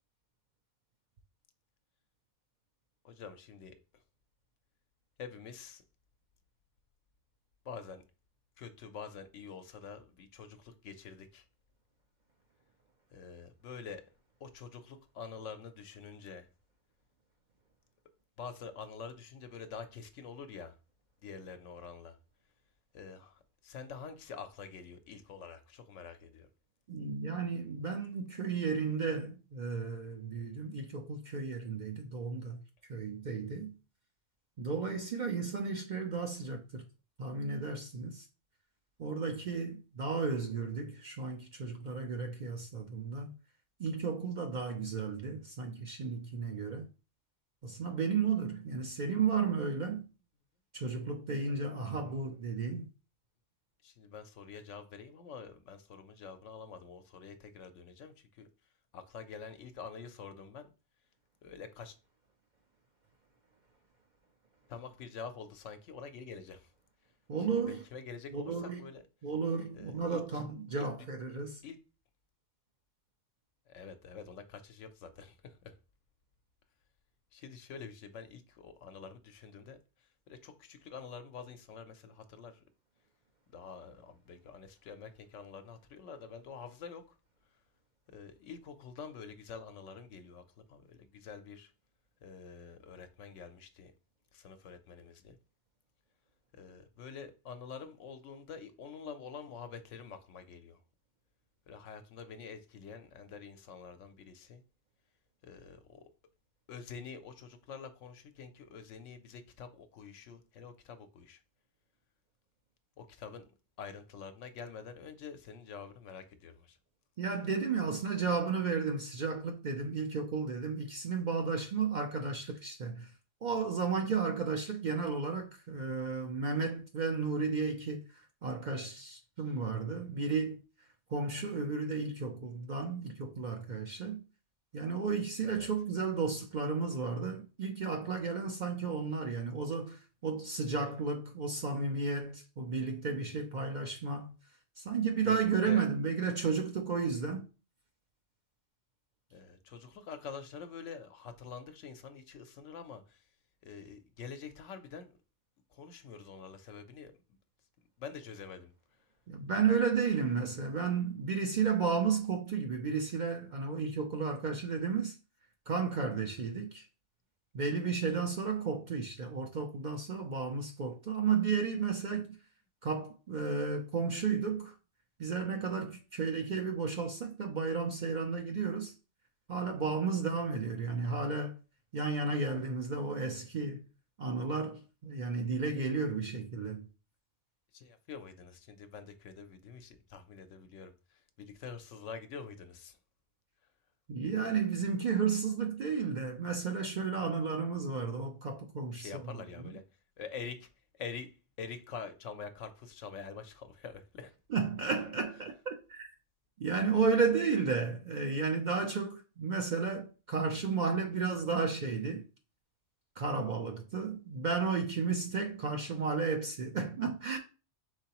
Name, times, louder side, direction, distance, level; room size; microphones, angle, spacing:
voice 1, 3.0-3.8 5.2-5.8 7.7-8.0 8.6-11.4 13.1-14.0 14.4-16.5 18.4-20.7 21.2-22.1 22.9-23.3 23.6-26.5 51.3-51.6 53.8-58.5 58.9-60.7 61.4-62.0 64.7-66.7 67.6-69.0 69.7-70.4 70.7-70.9 71.6-71.8 73.7-75.7 77.3-79.8 80.3-82.5 83.5-87.2 88.1-90.4 90.7-91.7 92.2-93.9 94.3-95.4 96.5-100.8 101.7-104.6 105.4-106.0 106.7-111.4 113.0-113.5 113.8-116.8 135.4-135.7 145.2-145.8 149.3-153.2 153.6-155.1 155.7-157.1 158.0-158.7 187.7-190.9 191.4-193.0 198.9-199.8 200.2-200.7 201.0-201.3 201.6-204.3, left 6 dB, 80° left, 1.0 m, -46 dB
voice 2, 26.9-32.6 32.9-33.7 34.6-36.8 37.2-38.2 39.0-43.3 43.8-46.9 47.6-50.1 50.7-52.9 67.3-67.8 68.3-68.8 69.2-71.6 117.2-123.1 123.4-128.0 128.4-130.6 131.1-134.2 134.7-144.3 144.8-147.4 159.3-165.1 165.7-166.8 167.5-172.3 172.8-174.7 175.2-178.9 179.5-181.5 181.9-183.8 184.2-186.9 194.1-199.7 204.5-206.1 206.6-212.2 213.2-217.4, right 5 dB, 55° right, 0.5 m, -33 dB
4.8 x 3.8 x 2.9 m
omnidirectional pair, 1.3 m